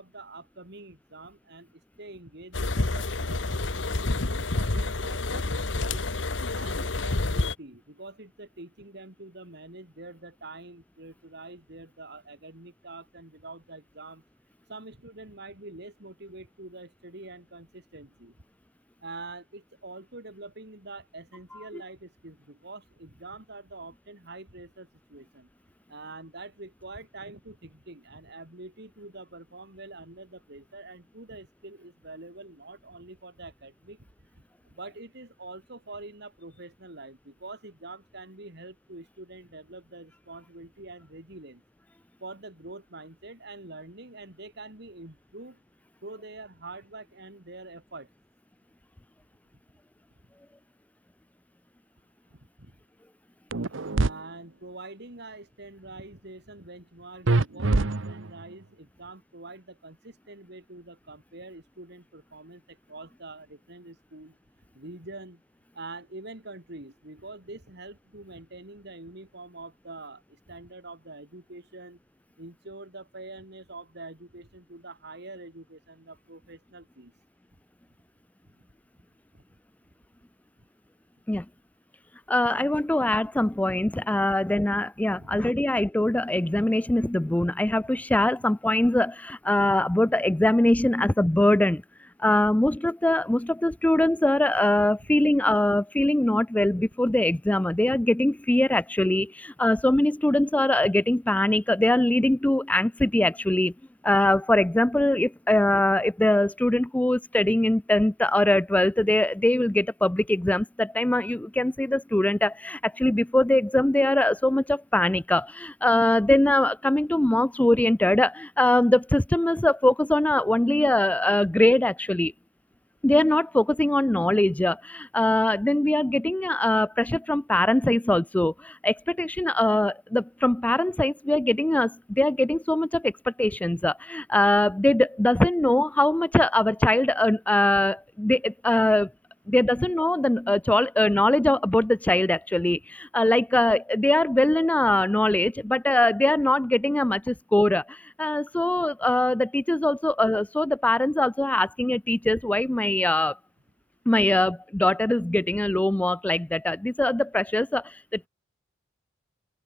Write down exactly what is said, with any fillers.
the upcoming exam and stay engaged in studies. It supports students responsibility because it's uh, teaching them to the manage their the time, prioritize their the uh, academic tasks, and without the exams, some student might be less motivated to the study and consistency. And it's also developing the essential life skills because exams are the often high pressure situation and that require time to thinking and ability to the perform well under the pressure and to the skill is valuable not only for the academic but it is also for in the professional life because exams can be help to student develop the responsibility and resilience for the growth mindset and learning and they can be improved through their hard work and their efforts. And providing a standardization benchmark because standardized exams provide the consistent way to the compare student performance across the different schools, region, and even countries because this helps to maintaining the uniform of the standard of the education, ensure the fairness of the education to the higher education, the professional fees. Yeah. Uh, I want to add some points. Uh, then, uh, yeah, already I told uh, examination is the boon. I have to share some points uh, uh, about the examination as a burden. Uh, most of the most of the students are uh, feeling uh, feeling not well before the exam. They are getting fear actually. Uh, so many students are uh, getting panic. They are leading to anxiety actually. Uh, for example, if uh, if the student who is studying in tenth or uh, twelfth, they they will get a public exams. That time uh, you can see the student uh, actually before the exam they are uh, so much of panic. Uh, then uh, coming to marks oriented, um, the system is uh, focused on uh, only a, a grade actually. They are not focusing on knowledge. Uh, then we are getting uh, pressure from parent sides also. Expectation uh, the from parent sides we are getting us they are getting so much of expectations. Uh, they d- doesn't know how much uh, our child uh, uh, they uh, they doesn't know the uh, chol- uh, knowledge of, about the child actually. Uh, like uh, they are well in uh, knowledge but uh, they are not getting a much score. Uh, so uh, the teachers also uh, so the parents also are asking a teachers why my uh, my uh, daughter is getting a low mark like that. Uh, these are the pressures uh, that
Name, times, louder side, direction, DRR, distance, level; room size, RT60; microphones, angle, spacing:
voice 1, 0.0-3.7 4.0-6.1 6.5-14.2 14.7-18.3 19.0-25.5 25.9-34.0 34.7-41.6 42.2-45.6 46.0-48.1 52.3-52.7 54.0-64.4 64.7-65.4 65.7-70.2 70.5-72.0 72.4-77.1 79.3-79.4 85.1-85.7 95.0-95.1 139.5-139.6 148.5-148.9, right 2 dB, 60° right, 4.2 m, -45 dB
sound 1, 2.5-7.6, left 2 dB, 70° left, 1.5 m, -28 dB
sound 2, 53.5-54.1 57.3-58.4, right 2 dB, 85° right, 1.0 m, -24 dB
voice 2, 82.3-91.8 92.2-103.7 104.0-122.3 123.0-139.1 139.5-153.4 154.1-158.3, left 1 dB, 10° left, 0.4 m, -22 dB
open air
head